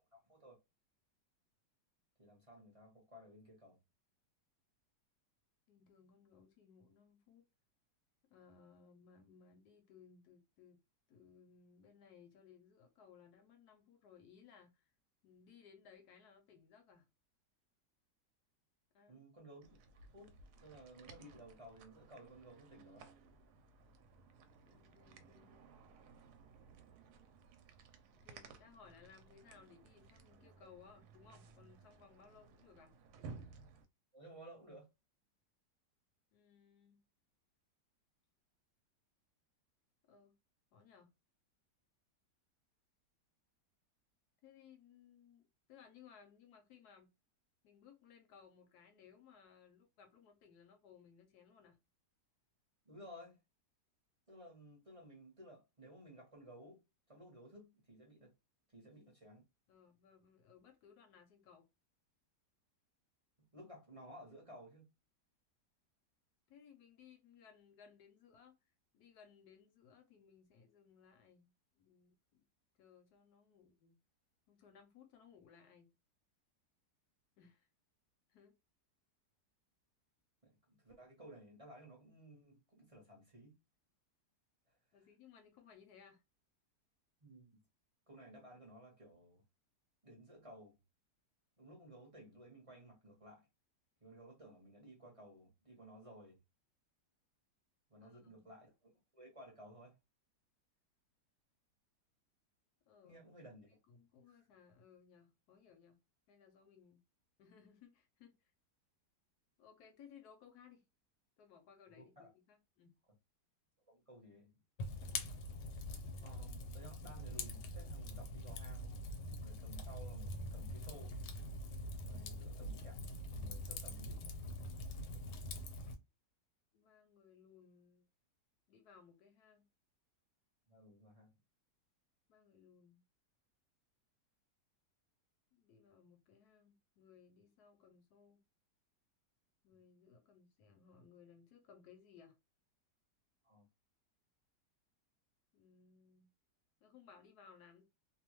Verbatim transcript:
nó hút thôi. Thì làm sao người ta có qua được bên kia cầu? Bình thường con gấu chỉ ngủ năm phút. À, mà mà đi từ từ từ từ bên này cho đến giữa cầu là đã mất năm phút rồi. Ý là đi đến đấy cái là nó tỉnh giấc à? À. Ừ, con gấu hút, tức là nếu mà đi từ đầu cầu đến giữa cầu thì con gấu cũng tỉnh rồi. Thì người ta hỏi là làm thế nào để đi sang bên kia cầu á, đúng không? Còn trong vòng bao lâu cũng được à? Trong bao lâu cũng được. Uhm. Ờ, khó nhở. Thế thì tức là nhưng mà nhưng mà khi mà mình bước lên cầu một cái, nếu mà lúc gặp lúc nó tỉnh là nó vồ mình, nó chén luôn à? Đúng rồi. Tức là tức là mình tức là nếu mà mình gặp con gấu trong lúc gấu thức thì sẽ bị nó thì sẽ bị nó chén. Ờ, và ở bất cứ đoạn nào trên cầu. Lúc gặp nó ở giữa cầu chứ. Thế thì mình đi gần gần đến giữa, đi gần đến giữa thì mình sẽ dừng lại, chờ cho nó ngủ, không chờ năm phút cho nó ngủ lại. Thực ra cái câu này đáp án của nó cũng cũng là xàm xí. Xàm xí nhưng mà không phải như thế à? Ừ. Câu này đáp án của nó là kiểu đến giữa cầu, đúng lúc con gấu tỉnh, lúc ấy mình quay mặt ngược lại thì con gấu nó tưởng là mình đã đi qua cầu, đi qua nó rồi và nó dựng ngược lại mới qua được cầu thôi. Ừ. Nghe cũng hơi đần nhỉ? Cũng, cũng hơi xà, ừ nhỉ, khó hiểu nhỉ? Hay là do mình... Ok, thế thì đố câu khác đi. Tôi bỏ qua câu đấy thì câu khác. Ừ. Có câu gì ấy? Ờ, đấy đó, đang người lùn xếp thằng dọc đi vào hang, người cầm sau là cầm cái tô, người giữa cầm kẹo, người trước cầm cái gì? Ba người lùn đi vào một cái hang. Ba người vào hang. Ba người lùn đi vào một cái hang, người đi sau cầm xô, người giữa cầm xẻng, hỏi người đằng trước cầm cái gì à? Ờ. Uhm, nó không bảo đi vào làm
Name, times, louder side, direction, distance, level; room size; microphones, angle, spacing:
voice 1, 0.1-0.6 2.2-3.8 19.1-19.8 20.1-23.1 34.1-34.9 52.8-53.4 54.3-56.8 57.1-58.3 58.7-59.4 63.5-64.9 80.4-83.5 84.7-85.1 87.2-87.5 88.1-89.4 90.0-90.8 91.6-93.5 94.0-96.4 97.9-100.0 103.0-103.8 111.9-112.3 113.9-114.5 116.2-118.9 119.4-121.1 122.0-124.3 130.7-131.3 143.4-143.6, equal, 30° right, 0.7 m, -57 dB
voice 2, 5.7-7.5 8.3-10.8 11.1-14.9 15.2-17.1 18.9-19.2 24.7-25.7 28.2-32.9 36.3-37.0 40.1-40.3 40.7-41.1 44.4-47.1 47.6-51.8 59.7-61.7 66.5-68.6 68.9-71.5 71.8-72.4 72.8-74.0 74.5-75.9 77.4-77.7 78.3-78.6 84.9-86.2 98.0-98.5 102.9-103.2 103.9-106.0 106.3-107.0 107.4-108.5 109.6-110.8 111.4-112.9 126.7-128.0 128.7-129.6 132.3-133.0 135.5-138.4 139.6-142.3 145.5-146.3 146.8-147.8, left 7 dB, 75° left, 1.1 m, -63 dB
sound 1, 19.6-33.9, right 4 dB, 75° right, 1.0 m, -58 dB
Fire, 114.8-126.0, left 1 dB, 90° left, 1.3 m, -44 dB
2.7 x 2.2 x 2.9 m
omnidirectional pair, 1.9 m